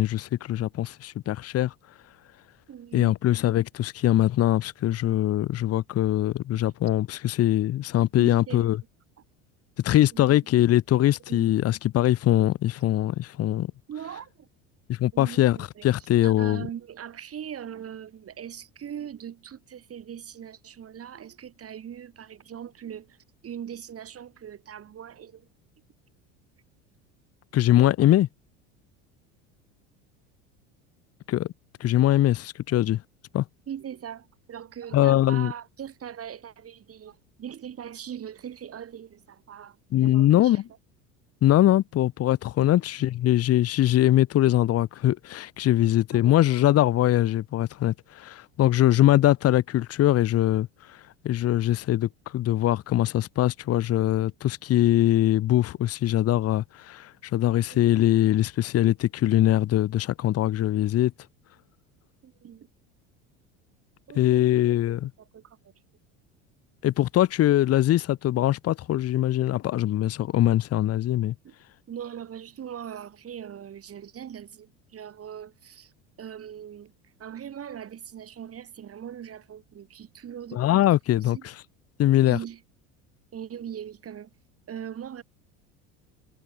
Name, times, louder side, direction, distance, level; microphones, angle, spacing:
voice 1, 0.0-1.7 2.9-8.8 9.8-13.7 14.9-16.7 27.5-28.3 31.3-31.5 31.8-33.0 33.3-33.4 34.9-35.5 39.9-40.6 41.4-61.1 64.1-65.1 66.8-71.3 80.5-81.5 82.0-82.4, left 13 dB, 40° left, 1.1 m, -22 dB
voice 2, 2.7-3.1 6.5-6.7 8.1-8.7 10.1-10.4 11.3-11.5 13.9-14.5 15.1-25.5 33.7-40.6 42.6-42.8 46.1-46.5 57.7-57.8 62.2-62.7 64.1-65.7 71.4-71.5 71.9-75.9 76.2-80.8 81.1-81.4 82.0-82.6 83.3-84.3 84.7-85.2, right 9 dB, 40° right, 6.2 m, -41 dB
hypercardioid pair, 90°, 36 cm